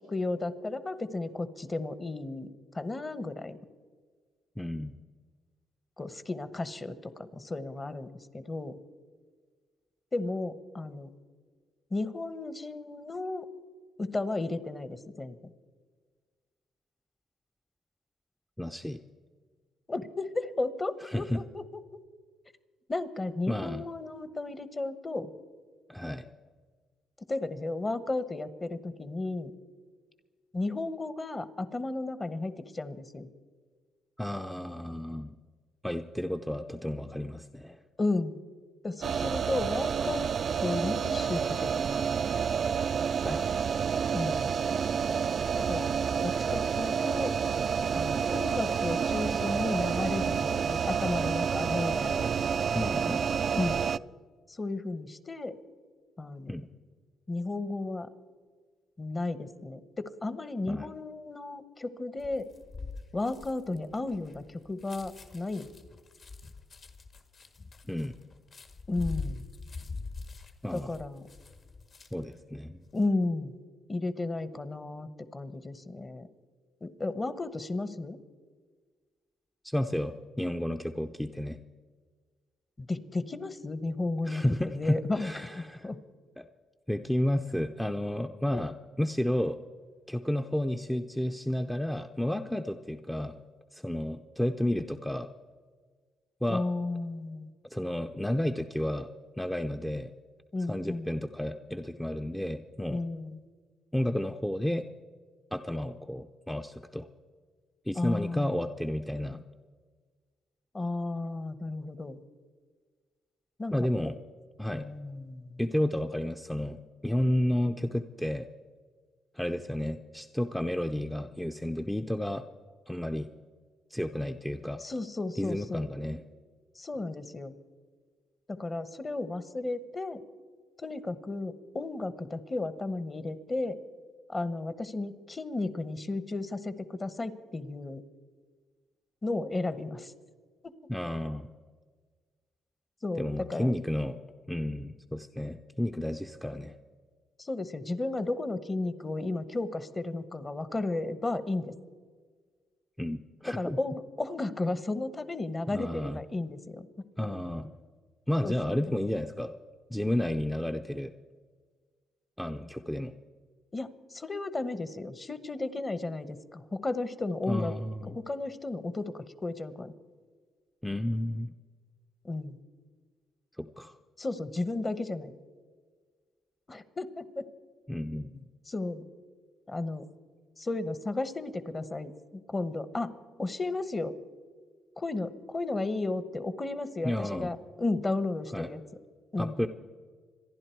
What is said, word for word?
行くようだったらば別にこっちでもいいかな、ぐらいの。うん。こう好きな歌手とかもそういうのがあるんですけど、でも、あの、日本人の歌は入れてないです、全然。らしい。本当なんか日本語の歌を入れちゃうと、まあ、はい。例えばですよ、ワークアウトやってる時に、日本語が頭の中に入ってきちゃうんですよ。ああ、まあ言ってることはとてもわかりますね。うん。そうすると、ワークアウトっていうのを集中できる。そういうふうにして、あの、うん、日本語はないですね。てか、あんまり日本の曲でワークアウトに合うような曲がない。うん。うん。だから。そうですね。うん。入れてないかなって感じですね。ワークアウトします？しますよ。日本語の曲を聴いてね。で、できます？日本語の曲で。できます。あの、まあ、むしろ曲の方に集中しながら、まあ、ワークアウトっていうか、そのトレッドミルとかは、その長い時は長いので、さんじゅっぷんとかやる時もあるんで、うん、もう音楽の方で頭をこう回しておくと、いつの間にか終わってるみたいな。ああ、なるほど。まあでも、はい。言ってることは分かります。その、日本の曲って、あれですよね。詩とかメロディーが優先で、ビートがあんまり強くないというか、そうそうそうそう、リズム感がね。そうなんですよ。だから、それを忘れて、とにかく音楽だけを頭に入れて、あの、私に筋肉に集中させてくださいっていうのを選びます。ああ。そうでもまあ筋肉の、うん、そうですね。筋肉大事ですからね。そうですよ。自分がどこの筋肉を今強化してるのかが分かればいいんです。うん。だから音, 音楽はそのために流れてればいいんですよ。ああ。まあじゃああれでもいいんじゃないですか。ジム内に流れてるあの曲でも。いや、それはダメですよ。集中できないじゃないですか。他の人の音楽、他の人の音とか聞こえちゃうから。うん。うん。そっか。そうそう、自分だけじゃない。うんうん、そう。あの、そういうの探してみてください。今度。あ、教えますよ。こういうの、こういうのがいいよって送りますよ。私が、うん、ダウンロードしてるやつ。はい、うん、アップル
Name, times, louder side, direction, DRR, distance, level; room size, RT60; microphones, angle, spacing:
voice 1, 0.0-2.5 2.7-3.6 6.0-8.1 8.3-8.8 10.1-11.1 11.9-13.5 14.0-15.5 19.9-21.6 22.9-25.3 27.3-29.5 30.5-33.3 38.0-38.4 38.8-40.3 40.6-42.0 44.1-44.5 45.6-45.9 46.2-47.4 47.9-52.3 53.5-53.9 54.5-55.6 56.2-56.6 57.3-58.1 59.0-62.5 63.1-65.7 68.9-69.4 70.7-71.2 72.9-73.6 73.9-76.3 76.8-78.2 82.8-86.0 96.5-97.5 100.5-101.2 102.9-103.4 108.0-108.6 110.7-112.2 113.6-113.7 114.8-115.6 124.8-125.9 126.8-127.5 128.5-130.2 130.8-133.8 134.3-138.0 139.2-140.1 143.0-143.7 147.4-151.7 153.5-156.8 158.4-158.7 163.7-167.7 168.1-169.9 172.2-172.6 174.2-175.3 176.7-177.5 178.7-179.0 179.7-180.1 180.6-182.1 182.5-183.1 183.4-184.1 185.0-188.8 189.3-189.6, left 2 dB, 25° left, 13 dB, 1.1 m, -34 dB
voice 2, 4.6-5.0 18.6-19.0 21.1-21.4 23.5-23.8 25.9-26.3 34.2-35.3 35.8-37.8 43.2-43.6 52.7-53.2 56.5-56.6 60.7-60.9 67.9-68.2 70.6-71.0 72.1-72.8 79.6-81.6 84.3-85.9 86.4-86.5 86.9-89.6 90.1-93.4 93.7-95.3 96.4-96.6 97.7-99.1 99.4-100.1 100.7-103.0 103.9-104.8 105.5-107.1 107.9-109.4 113.7-114.1 114.6-114.9 115.6-116.8 117.0-118.5 119.3-122.4 122.9-123.3 123.9-124.8 125.4-126.2 140.9-141.5 143.2-144.2 144.5-146.7 153.0-153.8 155.7-156.2 157.2-157.7 158.3-159.5 159.9-161.1 162.4-163.1 167.5-168.2 170.8-171.5 173.6-173.9 177.9-178.4 187.0-187.6 188.5-188.7 189.4-189.7, left 1 dB, 5° left, 7 dB, 0.6 m, -31 dB
sound 1, 39.0-54.0, right 6 dB, 50° right, 0.3 m, -29 dB
sound 2, 62.2-72.4 72.7-73.1, left 4 dB, 50° left, 1.8 m, -43 dB
26.5 x 11.0 x 4.6 m, 1.5 s
cardioid pair, 90°, 0 cm